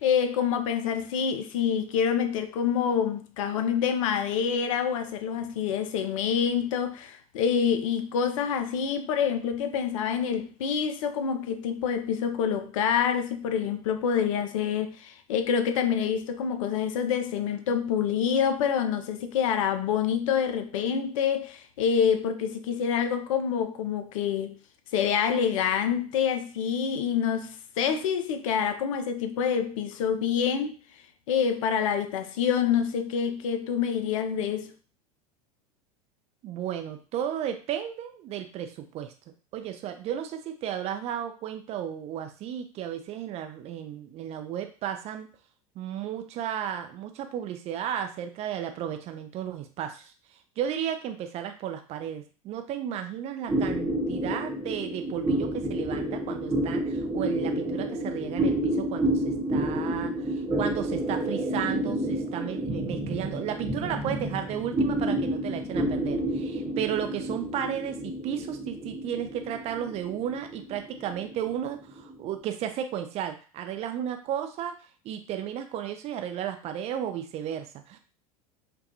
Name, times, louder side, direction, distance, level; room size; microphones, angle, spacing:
voice 1, 0.0-24.5 24.9-30.7 31.3-34.7, left 7 dB, 55° left, 0.4 m, -27 dB
voice 2, 36.4-39.1 39.5-45.3 45.8-50.1 50.6-74.7 75.0-78.0, right 10 dB, 35° right, 0.4 m, -34 dB
sound 1, 53.5-72.2, right 1 dB, 15° right, 0.8 m, -30 dB
2.4 x 2.2 x 2.7 m
figure-of-eight pair, 80°, 19 cm